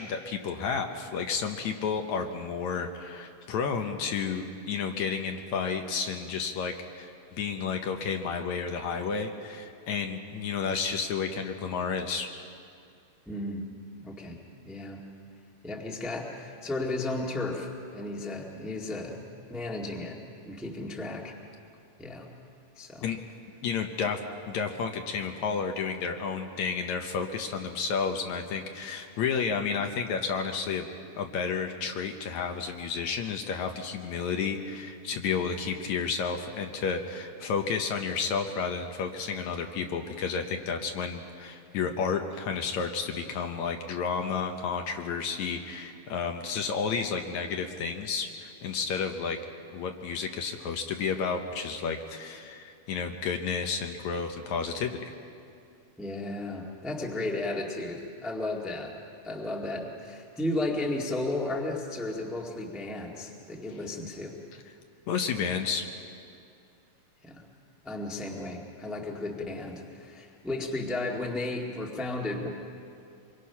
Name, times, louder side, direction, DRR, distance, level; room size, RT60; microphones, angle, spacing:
voice 1, 0.0-12.3 23.0-23.2 23.6-24.2 24.5-30.9 31.2-49.4 49.7-55.0 65.1-65.9, left 5 dB, 70° left, 4 dB, 2.3 m, -31 dB
voice 2, 13.2-13.7 14.0-14.4 14.6-15.0 15.6-19.2 19.5-20.2 20.4-21.3 22.0-22.3 22.7-23.1 56.0-58.9 59.2-64.4 67.2-67.5 67.8-72.5, left 2 dB, ahead, -1 dB, 1.2 m, -34 dB
25.5 x 23.5 x 5.8 m, 2.5 s
omnidirectional pair, 3.6 m